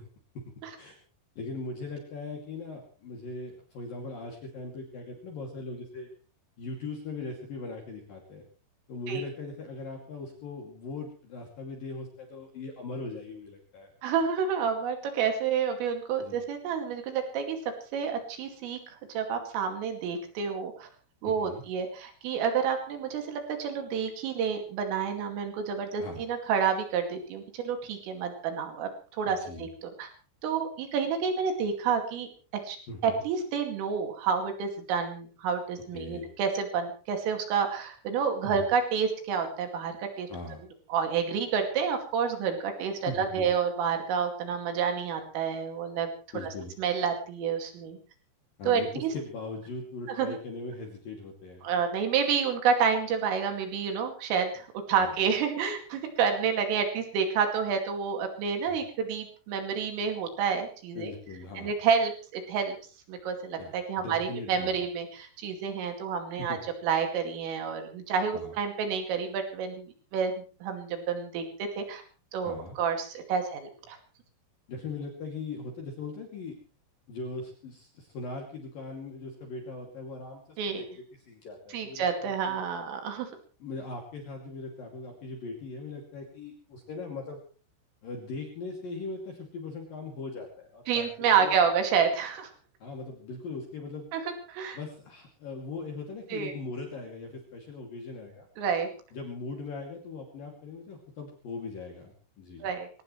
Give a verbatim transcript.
लेकिन मुझे लगता है कि ना मुझे फॉर एग्ज़ाम्पल आज के टाइम पे क्या कहते हैं ना बहुत सारे लोग जैसे यूट्यूब्स में भी रेसिपी बना के दिखाते हैं। तो मुझे राइट। लगता है जैसे अगर आप ना उसको वो रास्ता भी दिए हो सकता है तो ये अमर हो जाएगी मुझे लगता है। अमर तो कैसे अभी उनको जी। जैसे ना मुझे को लगता है कि सबसे अच्छी सीख जब आप सामने देखते हो हुँ, वो हुँ। होती है कि अगर आपने मुझे ऐसे लगता है चलो देख ही ले बनाए ना मैं उनको हाँ। जबरदस्ती ना खड़ा भी कर देती हूँ कि चलो ठीक है मत बनाओ अब थोड़ा सा जी। देख दो तो ये कहीं ना कहीं मैंने देखा कि हुँ, हुँ। At least they know how it is done how it is okay. Made कैसे बन कैसे उसका यू नो हुँ, घर हुँ। का टेस्ट क्या होता है बाहर का टेस्ट हाँ। होता है और एग्री करते हैं ऑफ कोर्स घर का टेस्ट हुँ, हुँ, अलग है हुँ। और बाहर का उतना मजा नहीं आता है वो अलग थोड़ा सा बिल्कुल। स्मेल आती है उसमें तो हाँ, लेकिन उसके एटलीस्ट बावजूद वो ट्राई करने में हेजिटेट होते हैं। नहीं मे बी उनका टाइम जब आएगा मे बी यू नो शायद उठा हाँ। के करने लगे एटलीस्ट देखा तो है तो वो अपने ना एक डीप मेमोरी में होता है चीजें बिल्कुल, एंड हाँ। इट हेल्प्स इट हेल्प्स मेरे को ऐसे या लगता है कि हमारी भी डेफ़िनिटली। मेमोरी में चीजें हैं तो हमने आज अप्लाई करी हैं और चाहे उस हाँ, टाइम पे नहीं करी बट व्हेन व्हेन हम जब हम देखते थे तो ऑफ हाँ। Course it has helped definitely मुझे लगता है कि होता है जैसे बोलते हैं कि जो स स सुनार की दुकान में जो उसका बेटा होता है वो आराम से उसको जी देख-देख के सीख जाता है। तो सीख मुझे लगता जाते है हैं कि हाँ मुझे आपके साथ भी मुझे लगता है आपको आपकी जो बेटी है मुझे लगता है कि उसने ना मतलब अ, देखने से ही मतलब फ़िफ़्टी परसेंट काम हो जाता है और ड्रीम्स में आ प्रैक्टिकली गया होगा शायद हाँ, मतलब बिल्कुल उसके मतलब बस ह वो एक होता है ना कि एक जी मुहूर्त आएगा या फिर स्पेशल ओकेज़न आएगा, राइट जब मूड में आएगा तो वो अपने आप करेंगे तो तब हो भी जाएगा। जी। राइट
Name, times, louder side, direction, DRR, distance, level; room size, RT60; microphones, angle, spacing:
voice 1, 1.4-6.1 6.6-8.4 8.9-13.9 16.2-16.4 21.2-21.6 26.0-26.2 29.2-29.7 32.9-33.2 35.9-36.3 38.4-38.6 40.3-40.6 43.1-43.5 46.3-46.7 48.6-51.7 55.0-55.1 58.7-58.8 61.0-61.7 63.6-64.8 66.4-66.6 68.3-68.5 72.4-72.8 74.7-76.6 77.1-82.6 83.6-87.4 88.0-91.7 92.8-94.1 94.7-98.5 99.1-102.7, left 3 dB, 50° left, 1 dB, 3.8 m, -40 dB
voice 2, 14.0-17.6 17.9-18.8 19.1-20.9 21.2-30.1 30.4-32.3 32.6-32.8 33.0-40.3 40.9-46.1 46.4-46.5 46.8-48.0 48.6-49.1 50.2-50.4 51.6-61.1 61.6-62.8 63.1-66.6 66.8-70.3 70.6-72.0 72.3-74.0 80.6-80.8 81.7-83.3 90.9-92.5 94.1-94.2 94.5-94.8 96.3-96.5 98.6-98.9 102.6-102.9, right 6 dB, 75° right, 5 dB, 5.0 m, -29 dB
23.0 x 18.5 x 3.3 m, 0.39 s
omnidirectional pair, 5.9 m